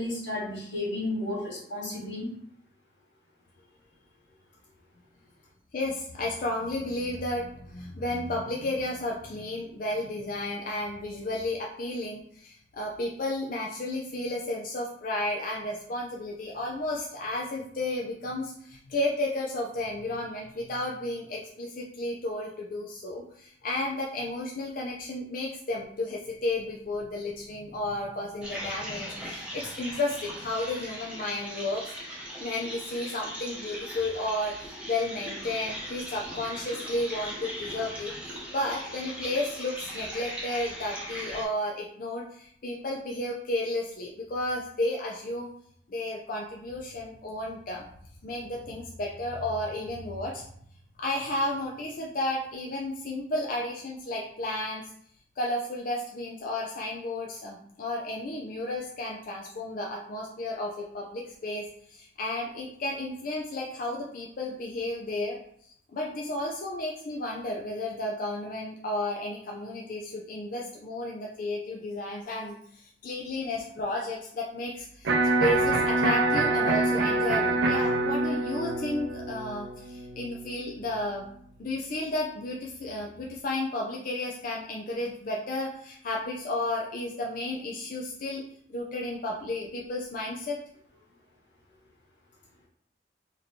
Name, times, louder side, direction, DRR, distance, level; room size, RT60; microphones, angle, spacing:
voice 1, 0.0-2.3, left 1 dB, 75° left, -5 dB, 1.5 m, -32 dB
voice 2, 5.7-31.9 32.4-45.5 45.9-47.9 48.2-50.4 51.0-54.8 55.4-75.1 75.4-81.3 81.6-88.4 88.7-90.6, left 1 dB, 50° left, -1 dB, 0.5 m, -33 dB
sound 1, 28.4-41.5, equal, 5° right, 0.7 m, -39 dB
Electric guitar, 75.0-81.1, right 2 dB, 75° right, 0.5 m, -26 dB
3.1 x 2.7 x 4.1 m, 0.65 s
head